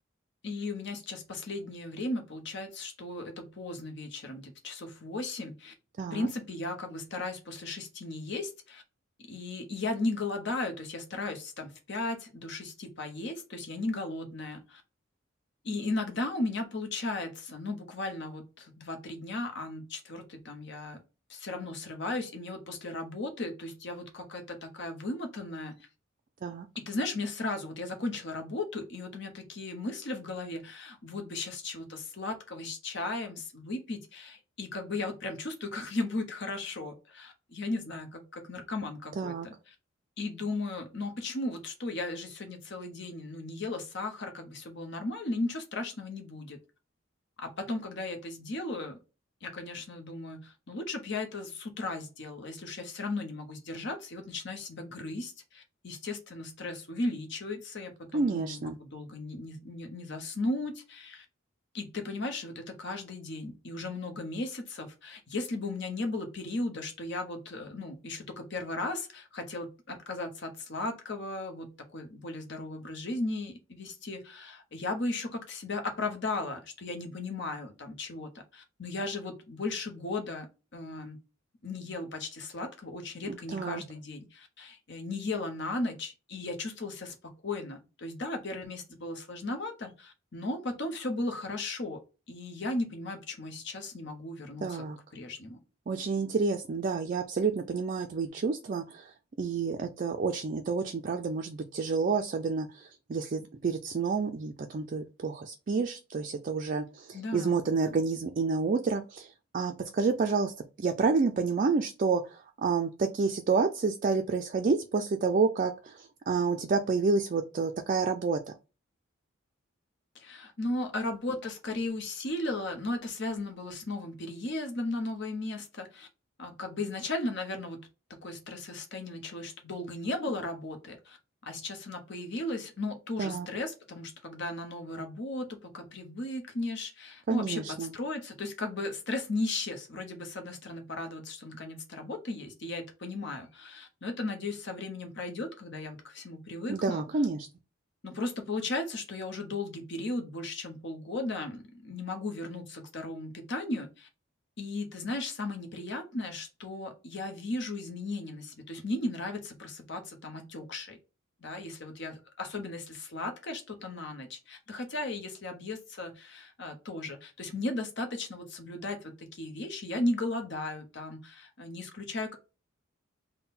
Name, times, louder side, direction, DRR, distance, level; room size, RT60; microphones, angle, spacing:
voice 1, 0.4-5.7 6.1-8.8 9.3-14.8 15.6-21.0 21.3-25.7 26.8-39.7 40.2-46.6 47.4-49.0 49.4-61.2 61.7-80.5 80.7-81.2 81.6-92.0 92.3-94.8 95.1-95.6 107.1-107.6 120.1-126.1 126.4-131.2 131.4-147.1 148.0-154.1 154.6-161.0 161.4-172.4, left 2 dB, 60° left, 5 dB, 0.9 m, -36 dB
voice 2, 6.0-6.3 26.4-26.7 39.2-39.5 58.1-58.8 83.3-83.8 94.6-95.0 95.9-99.1 99.4-110.5 110.8-118.5 133.2-133.5 137.3-137.9 146.7-147.5, right 4 dB, 40° right, 4 dB, 0.4 m, -29 dB
3.7 x 2.2 x 4.1 m, 0.30 s
head